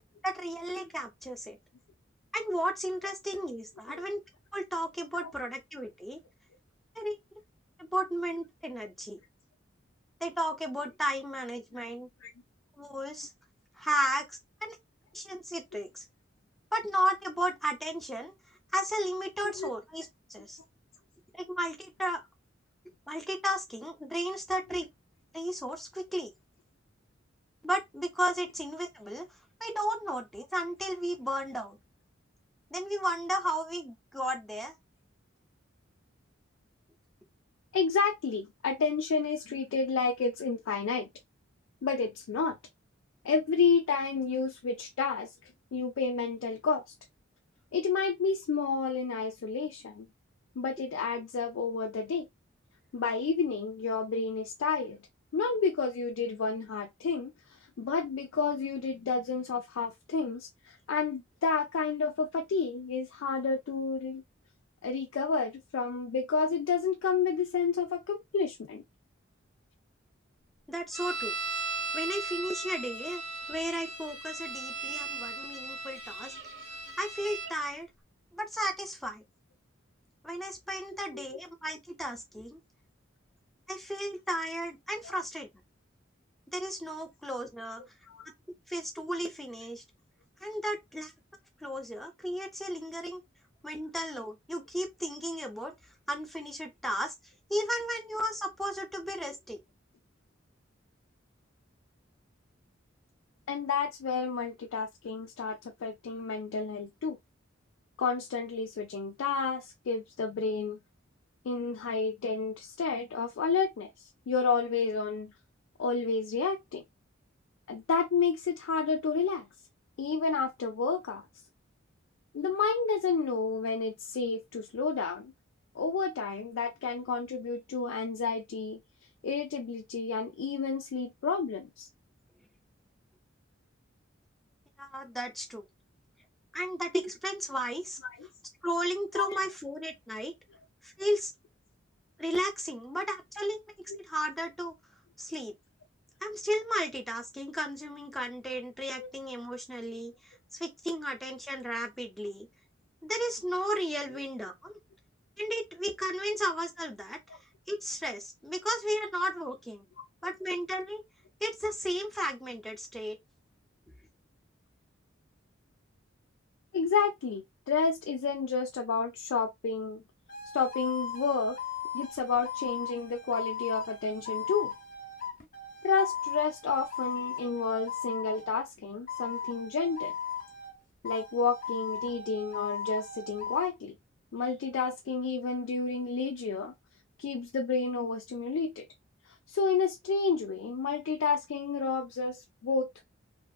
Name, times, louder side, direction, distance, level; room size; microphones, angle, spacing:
voice 1, 0.2-1.6 2.3-4.2 4.5-6.2 6.9-7.4 7.8-9.2 10.2-12.1 12.8-13.3 13.8-14.8 15.1-16.0 16.7-18.3 18.7-20.6 21.4-22.2 23.1-24.9 25.3-26.3 27.6-29.3 29.6-31.8 32.7-34.7 70.7-71.3 71.9-73.2 73.5-76.3 77.0-77.9 78.3-79.2 80.2-82.6 83.7-85.5 86.5-87.8 88.7-89.8 90.4-91.1 91.6-93.2 93.6-95.7 96.1-97.1 97.5-99.6 134.8-135.6 136.5-138.0 138.6-140.3 140.8-141.3 142.2-143.6 144.0-144.7 145.2-145.5 146.2-152.5 153.0-154.8 155.4-157.2 157.7-159.8 160.2-161.0 161.4-163.2, equal, ahead, 0.5 m, -34 dB
voice 2, 37.7-41.1 41.8-42.6 43.2-45.3 45.7-46.8 47.7-50.1 50.6-52.3 52.9-55.0 55.3-57.3 57.8-64.2 64.8-68.8 81.1-81.2 85.0-85.1 88.1-88.2 103.5-107.2 108.0-110.8 111.5-113.9 114.3-115.3 115.8-116.8 117.7-119.5 120.0-121.2 122.3-125.3 125.8-128.8 129.2-131.9 138.2-138.3 139.1-139.3 143.9-144.0 149.0-149.1 166.7-170.0 170.5-171.6 171.9-174.7 175.8-180.1 181.0-184.0 184.3-186.7 187.2-188.9 189.5-192.9, left 5 dB, 85° left, 0.4 m, -30 dB
sound 1, 70.9-77.5, right 3 dB, 65° right, 0.7 m, -37 dB
sound 2, 170.3-178.6 179.1-180.8 181.0-183.7, left 7 dB, 45° left, 0.7 m, -37 dB
2.6 x 2.4 x 2.2 m
head